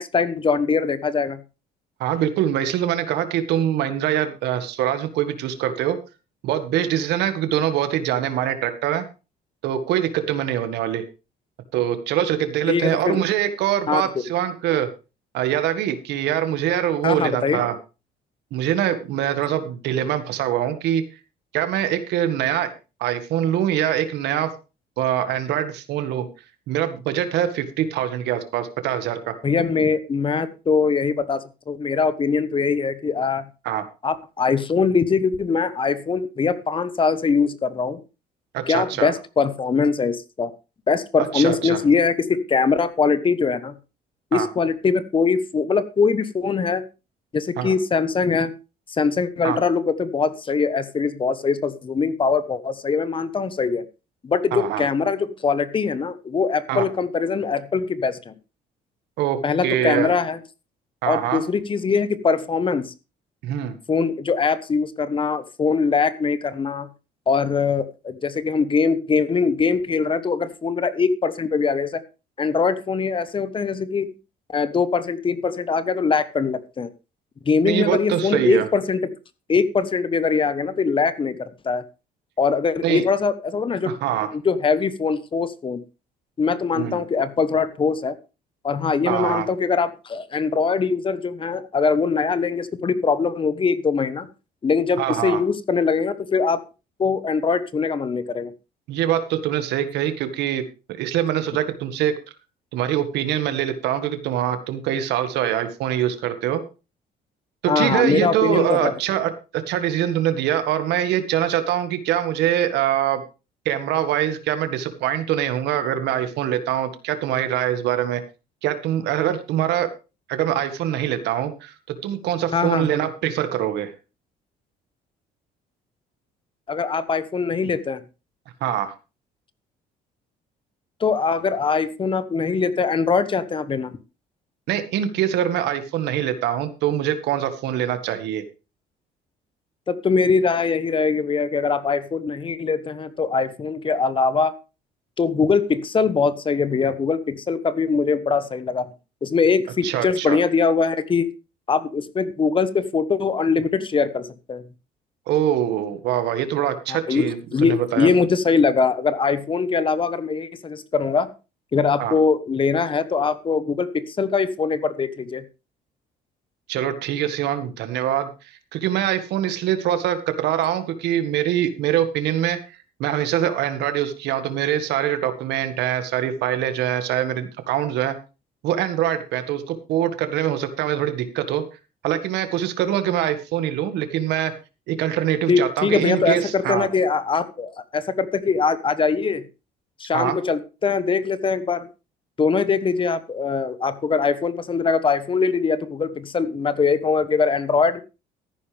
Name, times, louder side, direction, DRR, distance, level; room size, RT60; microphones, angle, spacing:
voice 1, 0.0-1.4 12.7-13.2 13.9-14.0 17.0-17.6 29.4-33.5 34.0-38.0 38.7-40.5 40.9-43.7 44.3-46.8 47.3-48.5 48.9-53.8 54.2-58.3 59.4-60.4 61.1-62.9 63.9-66.9 67.3-72.0 72.4-74.1 74.5-76.9 77.4-79.0 79.5-81.8 82.4-83.9 84.3-85.8 86.4-88.1 88.6-94.3 94.6-96.6 97.0-98.5 107.7-108.9 122.5-122.9 126.7-128.0 131.0-133.9 139.9-144.5 145.2-148.9 149.2-151.3 151.7-154.6 156.9-161.3 161.7-165.4 185.5-189.4 190.0-191.9 192.4-198.0, left 5 dB, 30° left, 14 dB, 1.2 m, -22 dB
voice 2, 2.0-6.0 6.4-9.1 9.6-11.0 11.7-14.9 15.3-17.7 18.5-21.0 21.5-22.7 23.0-24.5 25.0-26.3 26.7-29.3 33.7-33.8 38.5-39.1 41.2-41.8 44.3-44.5 47.6-47.7 49.4-49.6 54.5-54.9 56.7-56.9 59.2-60.1 61.0-61.4 63.4-63.7 77.7-78.7 82.8-83.0 83.9-84.3 86.7-87.0 89.1-89.5 95.0-95.4 98.9-100.6 101.0-102.1 102.7-106.6 107.6-113.2 113.7-118.2 118.6-119.9 120.3-121.7 122.0-123.9 128.6-128.9 134.7-138.4 149.8-150.4 155.3-158.1 162.0-162.2 166.7-168.3 168.7-172.6 173.0-178.2 178.6-181.6 182.0-184.5 184.9-186.9 190.1-190.4, right 11 dB, 80° right, 10 dB, 1.8 m, -23 dB
14.0 x 11.0 x 3.4 m, 0.30 s
cardioid pair, 110°, 17 cm